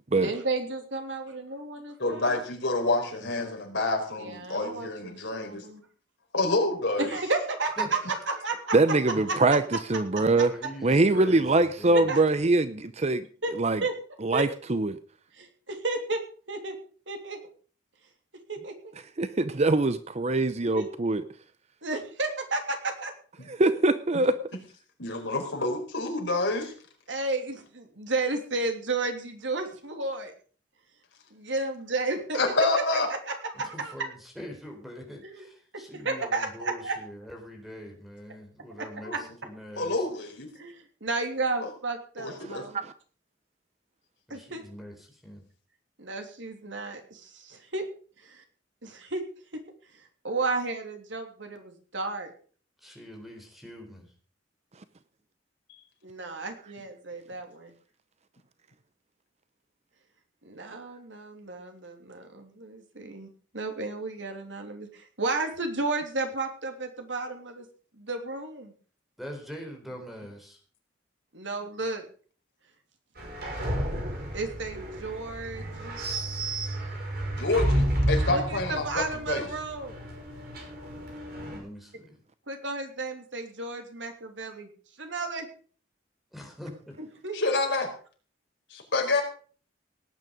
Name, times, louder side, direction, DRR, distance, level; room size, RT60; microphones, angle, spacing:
voice 1, 0.1-2.2 4.2-5.8 7.0-8.7 11.9-12.2 13.4-13.5 13.8-13.9 14.3-14.4 15.3-16.2 16.5-16.8 17.1-17.5 18.5-18.9 20.6-20.9 21.8-23.1 27.1-30.3 31.3-32.4 32.9-33.0 33.3-34.1 35.2-35.4 35.7-36.9 40.6-42.8 44.3-44.6 46.0-47.8 48.2-48.4 48.8-49.2 49.5-49.6 49.9-52.3 56.0-57.7 60.4-67.7 68.0-68.7 71.3-72.1 74.3-76.0 78.3-80.0 82.5-84.7 85.0-85.5 87.0-87.4, right 3 dB, 80° right, 4 dB, 3.1 m, -33 dB
voice 2, 2.0-5.6 6.3-7.1 25.0-26.7 32.3-33.1 39.0-39.2 39.8-40.5 41.6-41.7 42.2-42.6 77.4-79.4 87.3-87.9 88.7-89.2, left 2 dB, 70° left, 2 dB, 4.7 m, -28 dB
voice 3, 2.9-3.5 7.8-7.9 9.3-9.6 10.2-12.1 33.5-40.1 44.3-45.4 52.8-54.1 69.2-70.6 81.5-82.2 86.3-86.9, equal, ahead, 3 dB, 4.0 m, -43 dB
voice 4, 8.7-9.6 9.9-10.5 10.8-13.3 13.6-13.8 14.2-15.0 19.2-21.2 23.5-24.4 42.4-42.9, right 2 dB, 35° right, 13 dB, 0.7 m, -23 dB
sound 1, 73.2-81.6, right 1 dB, 55° right, 5.6 m, -31 dB
18.0 x 9.7 x 5.2 m, 0.42 s
head